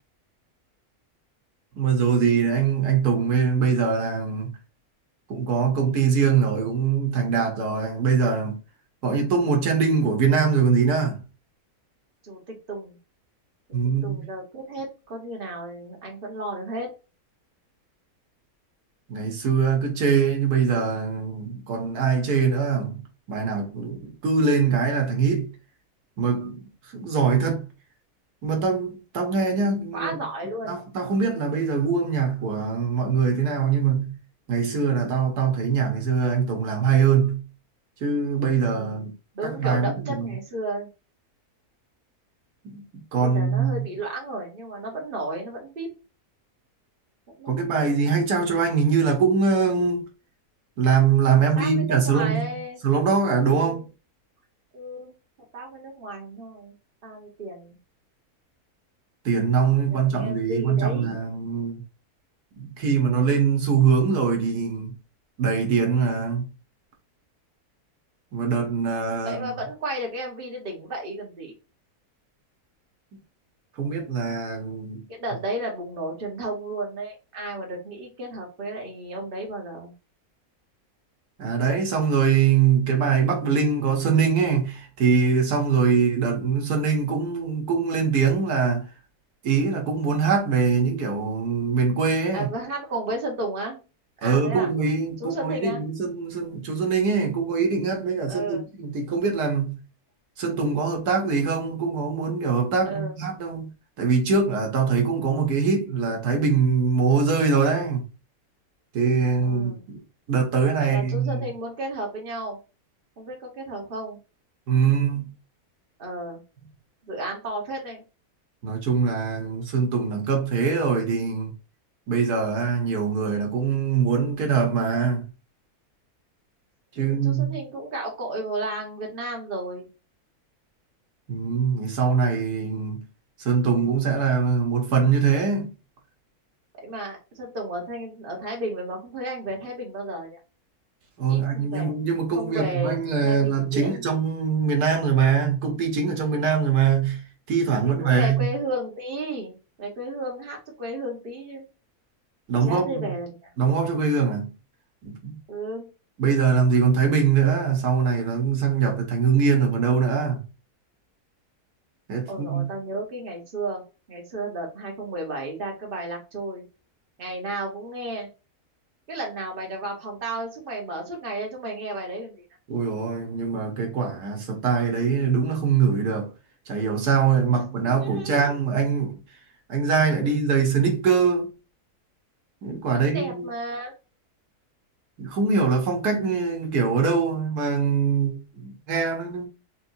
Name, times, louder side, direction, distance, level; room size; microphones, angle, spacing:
voice 1, 1.8-4.6 5.3-8.6 9.0-11.2 13.7-14.2 19.1-25.5 26.2-27.7 28.4-30.2 30.7-34.2 34.5-37.5 38.0-39.1 39.4-40.3 42.6-43.9 47.5-50.1 50.8-53.9 59.3-61.8 62.6-65.0 65.4-66.5 68.3-69.5 73.8-75.0 81.4-88.9 89.4-92.5 94.2-99.8 100.4-103.7 104.0-108.1 108.9-110.0 110.3-111.5 114.7-115.3 118.6-121.5 122.1-125.3 126.9-127.6 131.3-133.1 133.4-135.7 141.2-148.5 152.5-153.1 153.6-154.5 155.0-155.4 156.2-160.5 162.1-162.7 172.7-176.3 176.7-179.2 179.7-181.5 182.6-183.5 185.2-189.5, right 6 dB, 90° right, 1.6 m, -23 dB
voice 2, 12.2-13.0 13.8-16.9 29.9-30.8 38.7-40.9 43.2-45.9 47.4-48.0 51.3-52.8 53.5-53.8 54.7-55.1 55.5-56.7 57.0-57.8 59.7-61.2 69.2-71.5 75.1-79.9 92.3-93.8 94.2-94.7 95.2-95.8 98.3-98.6 102.8-103.2 109.4-109.8 110.8-112.6 113.2-114.2 116.0-116.4 117.0-118.0 126.9-129.9 136.8-140.4 141.3-142.0 142.3-144.0 147.8-151.6 152.7-153.5 155.5-155.9 162.3-163.8 164.1-166.6 167.2-168.3 169.1-172.4 177.5-178.6 182.9-183.9, right 2 dB, 40° right, 1.4 m, -33 dB
4.4 x 3.6 x 2.7 m
omnidirectional pair, 1.6 m